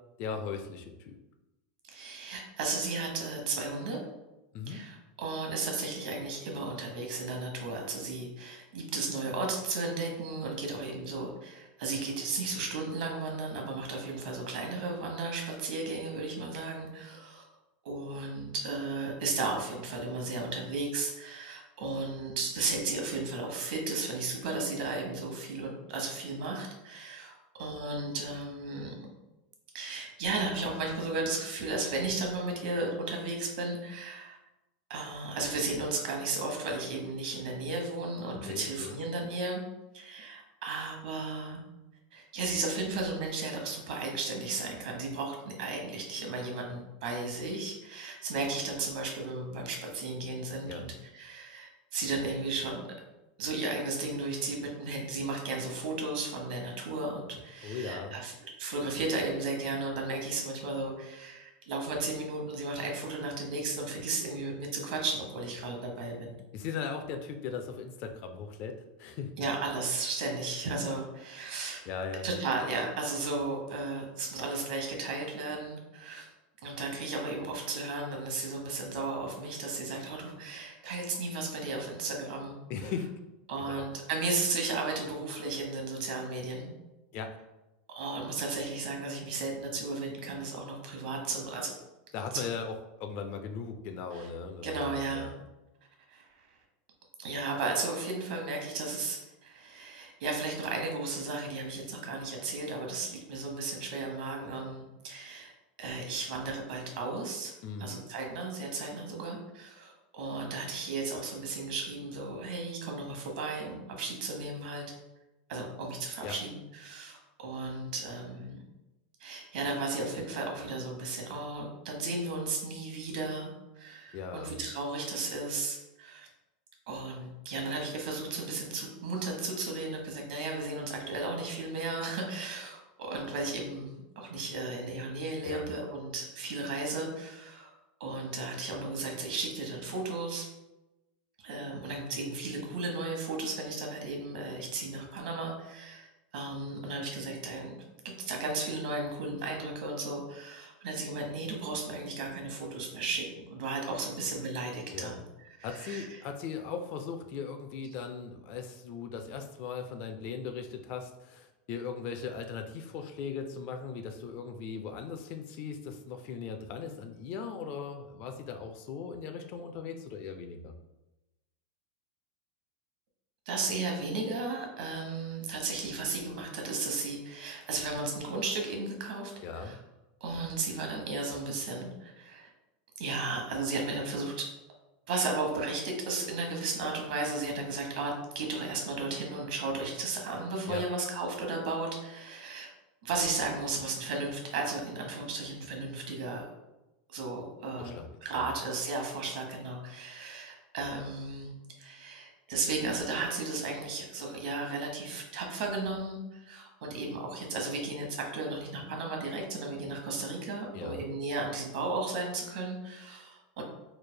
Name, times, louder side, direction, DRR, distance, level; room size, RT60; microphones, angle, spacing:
voice 1, 0.2-1.1 4.5-4.8 38.5-39.0 50.7-50.9 57.6-58.2 66.5-69.3 71.9-72.4 82.7-83.1 83.6-83.8 87.1-87.4 92.1-92.7 93.0-95.3 107.6-108.0 116.2-116.4 124.1-124.6 135.4-135.7 154.9-155.2 155.6-170.7 179.4-179.8 190.7-190.9 197.8-198.1 198.3-198.5 210.7-211.1, left 6 dB, 40° left, 6 dB, 0.3 m, -38 dB
voice 2, 1.9-4.0 4.7-17.4 17.8-28.9 29.7-34.4 34.9-39.6 39.9-41.6 42.1-52.8 53.4-66.4 69.4-71.8 72.2-76.3 76.6-82.6 82.8-82.9 83.5-86.7 87.9-91.7 92.3-92.4 94.1-94.3 94.6-95.3 96.1-96.5 97.2-105.5 105.8-107.5 107.8-114.8 115.5-118.6 119.2-123.5 123.8-126.3 126.9-137.7 138.0-140.5 141.4-146.1 146.3-147.8 148.3-156.2 173.5-179.8 180.2-182.5 183.0-184.4 185.1-192.7 193.0-196.5 197.1-213.6, right 3 dB, 70° right, 2 dB, 1.0 m, -35 dB
4.4 x 3.2 x 2.2 m, 0.99 s
supercardioid pair, 155°, 5 cm